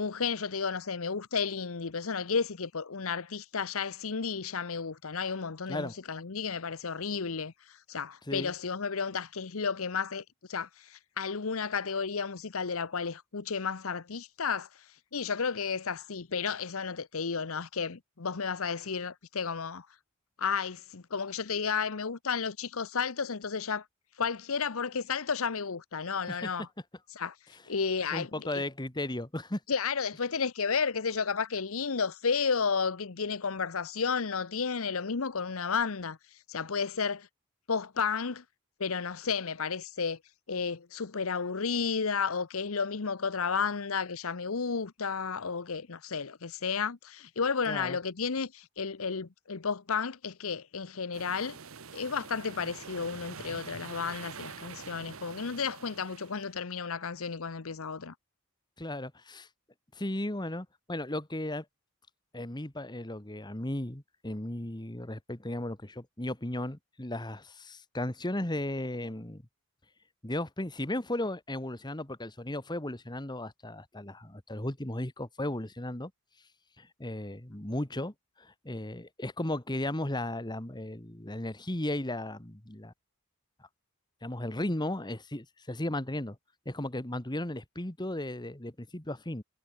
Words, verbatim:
un género, yo te digo, no sé, me gusta el indie, pero eso no quiere decir que por un artista ya es indie y ya me gusta, ¿no? Hay un montón de claro. música indie que me parece horrible, o sea, sí. pero si vos me preguntas qué es lo que más, es, o sea, alguna categoría musical de la cual escuche más artistas, y yo creo que es así, pero eso no te, te digo, no, es que vos me vas a decir, viste, como, ay, como que yo te diga, ay, me gustan los chicos altos, entonces ya cualquiera porque es alto ya me gusta, no, no, no, o sea, eh, un hay, poco de criterio. Claro, después tenés que ver, qué sé yo, capaz que es lindo, feo, que tiene conversación, no tiene, lo mismo con una banda, o sea, puede ser post-punk, pero no sé, me parece eh, súper aburrida, o que es lo mismo que otra banda que ya me gusta, o que, no sé, lo que sea. Igual, bueno, claro. nada, lo que tiene el, el, el post-punk es que, en general, es bastante parecido uno entre otras, las bandas y las canciones, como que no te das cuenta mucho cuando termina una canción y cuando empieza otra. Claro. Sí, bueno, bueno, lo que en mí, eh, lo que a mí, en mi respecto, digamos, lo que yo, mi opinión, las canciones de, de Offspring, si bien fueron evolucionando, porque el sonido fue evolucionando hasta, hasta, la, hasta los últimos discos, fue evolucionando eh, mucho, eh, es como que, digamos, la, la, la energía y la, la, digamos, el ritmo es, se sigue manteniendo. Es como que mantuvieron el espíritu de, de, de principio a fin.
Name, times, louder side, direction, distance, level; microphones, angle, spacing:
voice 1, 0.0-10.2 10.5-14.7 15.1-19.9 20.4-23.8 24.2-26.7 27.2-27.4 27.7-28.6 29.7-36.2 36.5-37.3 37.7-38.4 38.8-40.2 40.5-51.6 51.9-58.1, left 5 dB, 65° left, 0.9 m, -32 dB
voice 2, 28.1-29.6 47.7-48.0 58.8-59.5 59.9-61.6 62.3-69.4 70.2-76.1 76.8-82.9 84.2-86.4 86.6-89.4, left 1 dB, 20° left, 1.7 m, -35 dB
sound 1, 51.1-56.5, right 5 dB, 65° right, 1.4 m, -46 dB
head